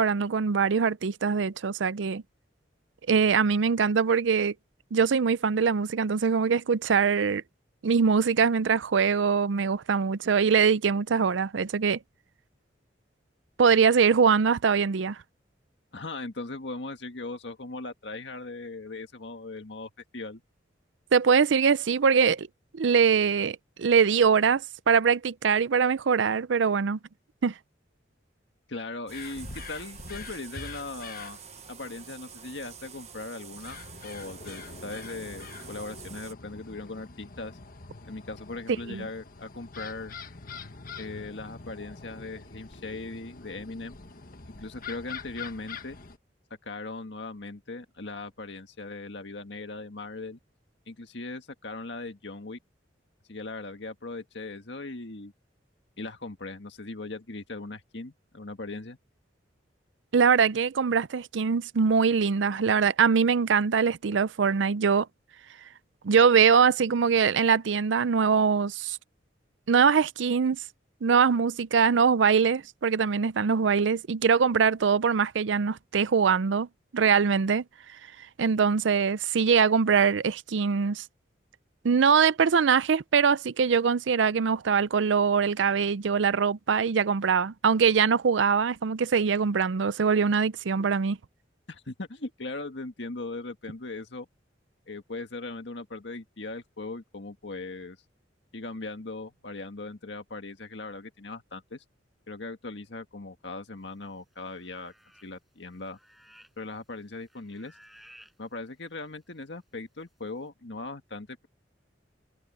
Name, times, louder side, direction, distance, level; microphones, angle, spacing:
voice 1, 0.0-2.2 3.1-4.5 4.9-7.4 7.8-12.0 13.6-15.2 21.1-22.5 22.7-27.0 27.4-27.5 38.9-39.1 60.1-65.1 66.0-69.0 69.7-70.6 71.0-76.7 76.9-77.6 78.4-81.0 81.8-91.2, right 6 dB, 90° right, 0.5 m, -23 dB
voice 2, 15.9-20.4 28.7-31.4 31.7-37.6 38.1-40.1 41.0-43.9 44.6-46.0 46.6-50.4 50.9-52.6 53.3-55.3 56.0-59.0 91.7-94.3 94.9-98.0 98.5-101.8 102.3-104.9 105.2-106.0 106.6-107.7 108.4-111.5, left 3 dB, 70° left, 1.8 m, -39 dB
sound 1, 29.1-46.2, left 5 dB, 50° left, 1.5 m, -45 dB
sound 2, 29.1-36.3, right 6 dB, 35° right, 1.2 m, -47 dB
sound 3, 104.3-105.4 105.7-106.7 107.0-108.3 109.0-109.1, equal, ahead, 5.2 m, -56 dB
head